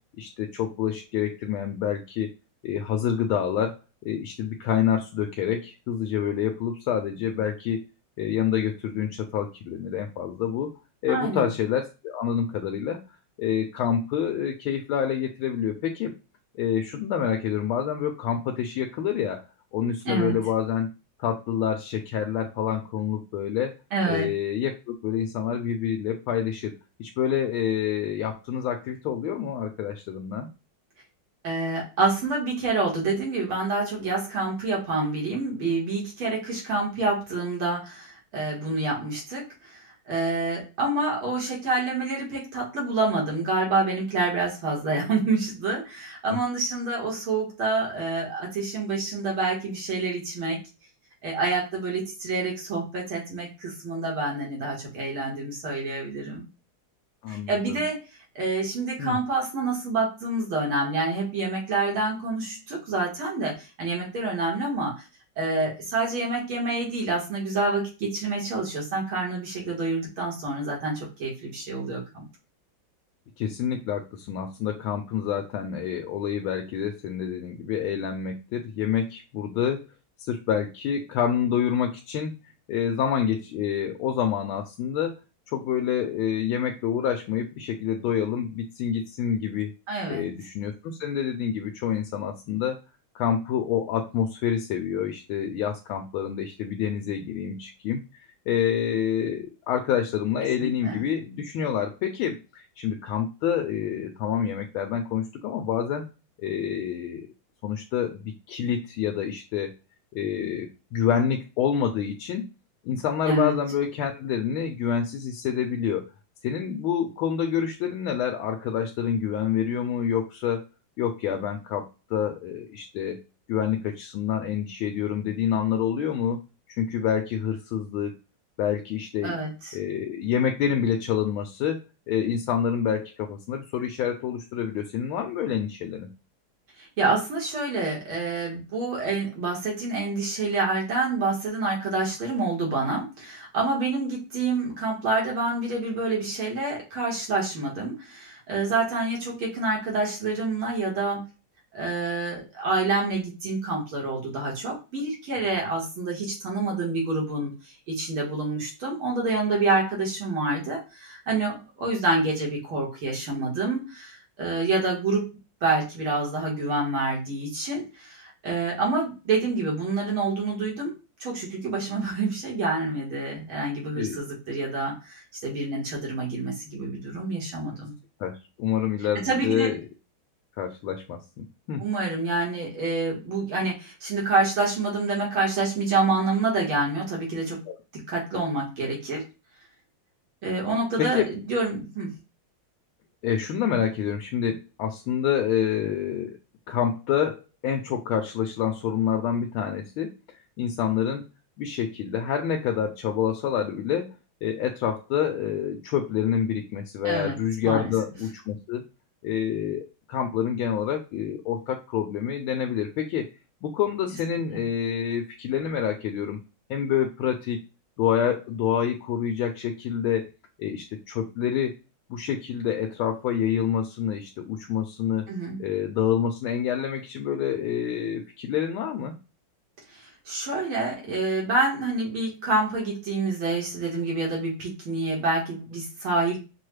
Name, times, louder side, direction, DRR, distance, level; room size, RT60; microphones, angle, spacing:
voice 1, 0.2-2.3 2.6-3.8 4.0-7.8 8.2-10.7 11.0-13.0 13.4-16.1 16.5-19.5 19.7-20.9 21.2-23.7 24.1-30.5 46.3-46.4 57.2-57.8 59.0-59.2 73.4-79.9 80.2-82.4 82.7-85.2 85.5-89.7 90.1-92.8 93.1-98.0 98.5-106.1 106.4-107.3 107.6-109.7 110.1-112.4 112.8-116.0 116.4-120.6 121.0-123.2 123.5-126.4 126.8-128.2 128.6-129.4 129.7-136.1 155.5-155.7 173.9-174.2 178.2-179.8 180.6-181.8 187.7-187.8 191.0-191.2 193.2-196.4 196.7-200.1 200.6-201.2 201.6-204.1 204.4-208.9 209.2-213.3 213.6-216.4 216.7-217.6 218.0-220.3 220.6-221.8 222.1-225.3 225.6-229.2, left 9 dB, 85° left, 3 dB, 1.4 m, -27 dB
voice 2, 11.1-11.5 20.1-20.4 23.9-24.3 31.4-50.6 51.2-56.5 57.3-58.0 58.4-64.9 65.4-72.3 89.9-90.2 100.6-101.1 113.3-113.5 129.2-129.8 136.8-151.2 151.7-157.5 157.9-165.3 165.6-170.9 171.2-177.9 179.2-179.7 181.8-187.6 188.1-189.2 190.4-192.1 207.0-207.4 207.6-207.9 225.3-225.6 229.9-236.4, right 3 dB, 85° right, -2 dB, 2.4 m, -27 dB
6.0 x 2.3 x 3.2 m, 0.29 s
omnidirectional pair, 2.2 m